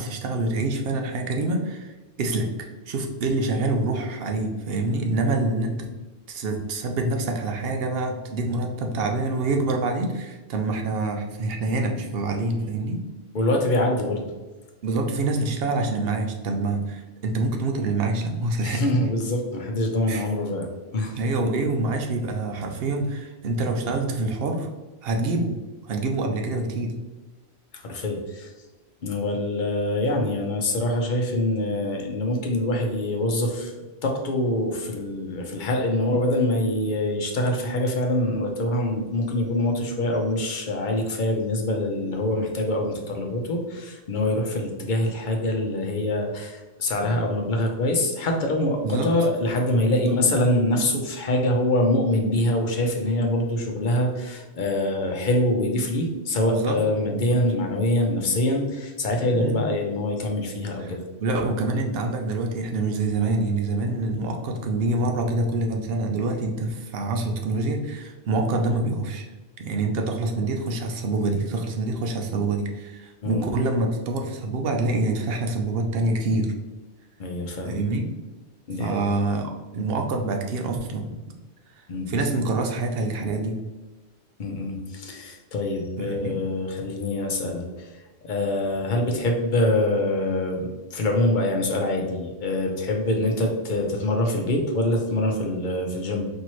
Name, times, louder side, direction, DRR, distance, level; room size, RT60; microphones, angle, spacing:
voice 1, 0.0-5.9 6.3-13.0 14.8-18.8 20.1-20.3 21.1-24.7 25.0-25.5 25.8-27.0 47.0-47.2 48.8-49.1 50.0-50.2 56.5-56.8 57.1-57.4 59.3-59.6 60.8-60.9 61.2-69.3 69.6-76.5 77.6-78.1 78.8-81.1 82.1-83.6 86.0-86.4, right 2 dB, 65° right, 3 dB, 0.8 m, -26 dB
voice 2, 13.3-14.3 18.6-20.7 20.9-21.2 27.7-28.5 29.0-33.7 34.0-61.0 73.2-73.5 77.2-77.8 78.7-79.0 81.9-82.1 84.4-87.9 88.2-96.3, left 1 dB, 50° left, 1 dB, 0.7 m, -24 dB
4.3 x 2.7 x 3.0 m, 1.2 s
omnidirectional pair, 1.1 m